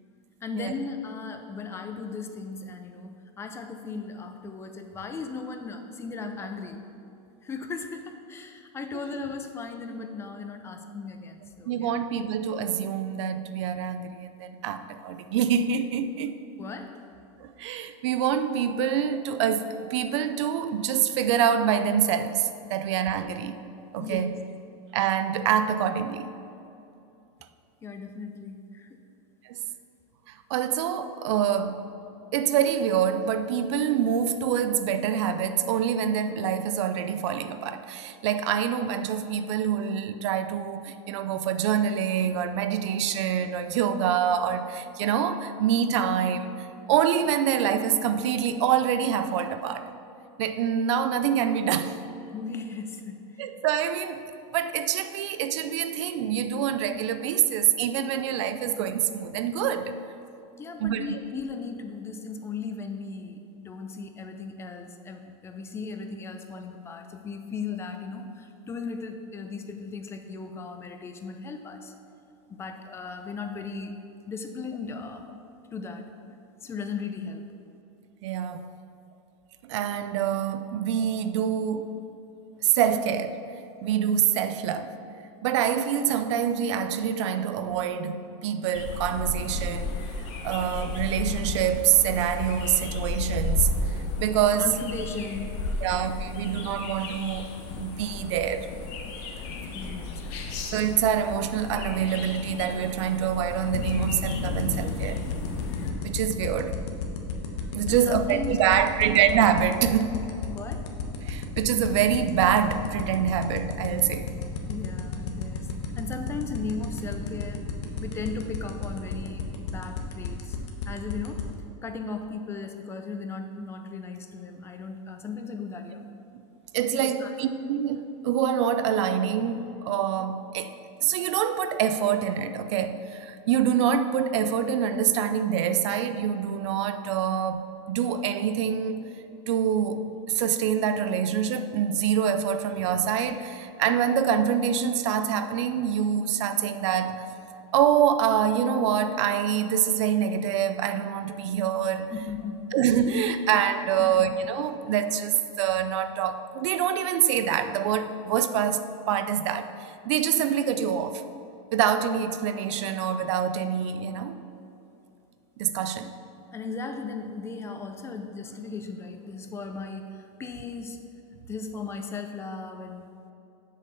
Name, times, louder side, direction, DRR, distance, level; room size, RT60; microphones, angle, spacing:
voice 1, 0.4-6.8 7.4-12.0 16.6-16.9 24.0-24.4 27.8-29.0 52.3-53.5 60.6-71.9 72.5-74.0 74.3-75.3 75.7-76.1 76.6-77.5 94.5-96.0 99.7-100.6 107.9-108.9 110.5-110.9 114.7-117.6 118.0-120.6 120.9-121.4 121.8-126.1 126.9-127.4 152.1-152.7 154.0-154.1 166.5-171.0 171.5-173.3, left 4 dB, 15° left, 6 dB, 0.5 m, -37 dB
voice 2, 11.7-16.3 17.4-23.6 23.9-24.4 24.9-26.3 29.4-29.6 30.5-31.9 32.3-49.8 50.4-52.0 53.4-54.2 54.5-60.0 60.8-61.2 78.2-78.7 79.6-82.0 82.6-83.4 83.8-84.9 85.4-90.0 90.4-93.7 94.2-94.7 95.8-97.5 97.8-98.7 100.7-105.2 106.0-106.8 107.7-110.3 111.2-114.3 126.7-130.7 131.0-139.0 139.5-147.3 147.7-152.1 152.7-161.2 161.7-164.4 165.6-166.1, right 9 dB, 75° right, 11 dB, 0.5 m, -25 dB
sound 1, 88.7-105.9, left 3 dB, 50° left, 1.0 m, -33 dB
sound 2, 103.7-121.4, left 10 dB, 75° left, 1.1 m, -31 dB
6.5 x 5.3 x 6.8 m, 2.7 s
supercardioid pair, 145°, 15 cm